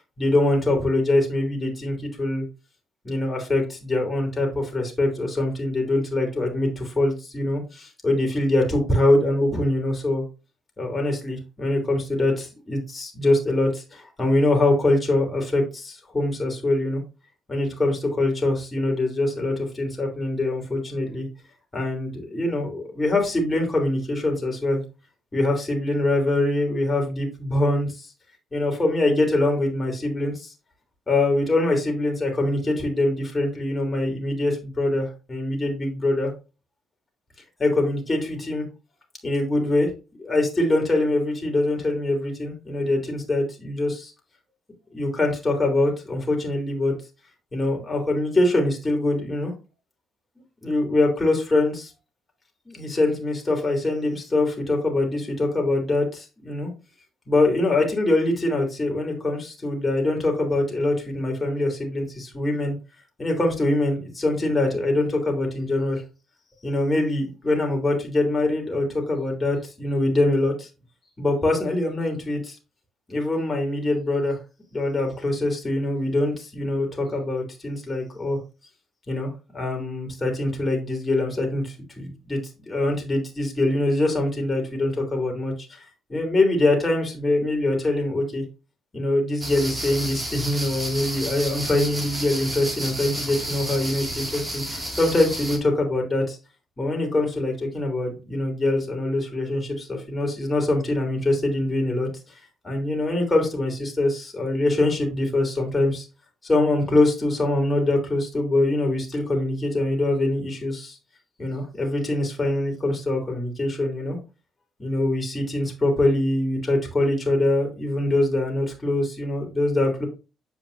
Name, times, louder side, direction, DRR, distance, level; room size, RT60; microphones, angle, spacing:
voice 1, 0.2-2.4 3.0-10.2 10.8-17.0 17.5-21.3 21.7-24.8 25.3-28.1 28.5-30.5 31.1-36.3 37.6-38.7 39.2-39.9 40.2-44.1 44.9-46.9 47.5-49.5 50.6-51.9 52.7-56.7 57.3-62.7 63.2-66.0 66.6-70.7 71.2-72.5 73.1-74.4 74.7-78.4 79.1-85.8 86.1-88.4 88.9-96.4 96.8-102.3 102.6-106.1 106.4-111.0 111.4-114.2 114.8-120.1, left 2 dB, 20° left, 1 dB, 2.9 m, -23 dB
sound 1, 89.4-95.6, right 1 dB, 20° right, 2.1 m, -31 dB
7.6 x 5.1 x 2.6 m, 0.30 s
cardioid pair, 90°, 0 cm